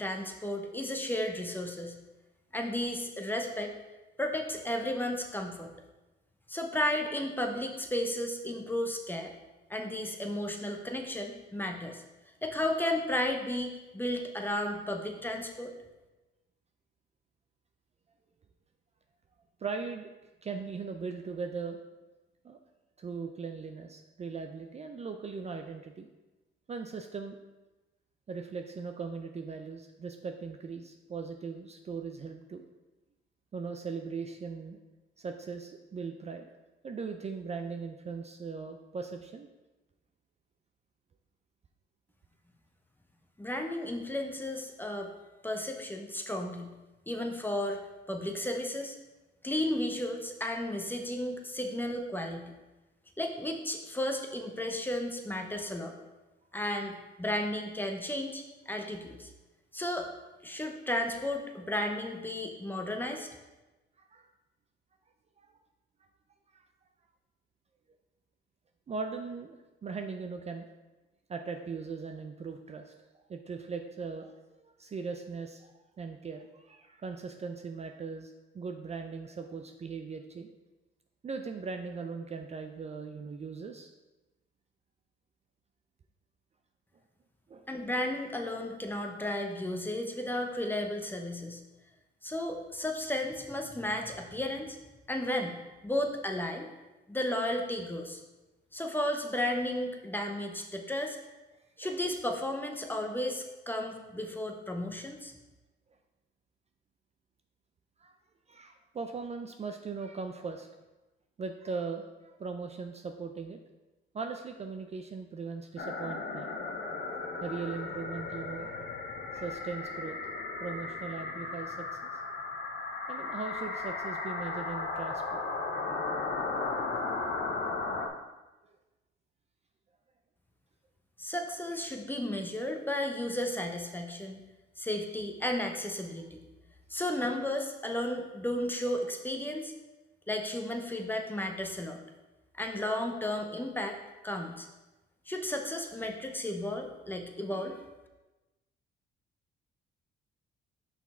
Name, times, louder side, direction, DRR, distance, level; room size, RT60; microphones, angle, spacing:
voice 1, 0.0-2.0 2.5-3.7 4.2-5.7 6.5-9.3 9.7-12.0 12.4-15.7 43.4-45.1 45.4-46.7 47.1-47.8 48.1-49.0 49.4-52.5 53.2-55.9 56.5-59.3 59.7-60.1 60.4-63.3 87.7-91.6 92.2-94.8 95.1-95.6 95.8-96.7 97.1-98.2 98.7-101.2 101.8-105.3 131.2-134.4 134.8-136.4 136.9-139.7 140.3-142.0 142.5-144.0 144.2-144.7 145.3-147.8, left 1 dB, 10° left, 3 dB, 0.7 m, -33 dB
voice 2, 19.6-20.1 20.4-21.8 22.4-22.6 23.0-26.1 26.7-27.4 28.3-32.6 33.5-34.8 35.2-36.4 36.8-39.5 64.1-64.3 65.4-65.5 66.5-66.7 68.9-70.7 71.3-74.3 74.6-80.5 81.2-83.9 87.5-87.7 101.8-102.0 108.0-108.2 108.5-110.7 111.4-113.6 114.1-116.7 117.4-118.7 119.3-120.2 120.6-122.2 123.1-125.4, right 5 dB, 35° right, 5 dB, 0.4 m, -39 dB
sound 1, 115.8-128.1, left 3 dB, 55° left, 0.9 m, -35 dB
5.8 x 4.1 x 4.3 m, 1.1 s
cardioid pair, 90°, 20 cm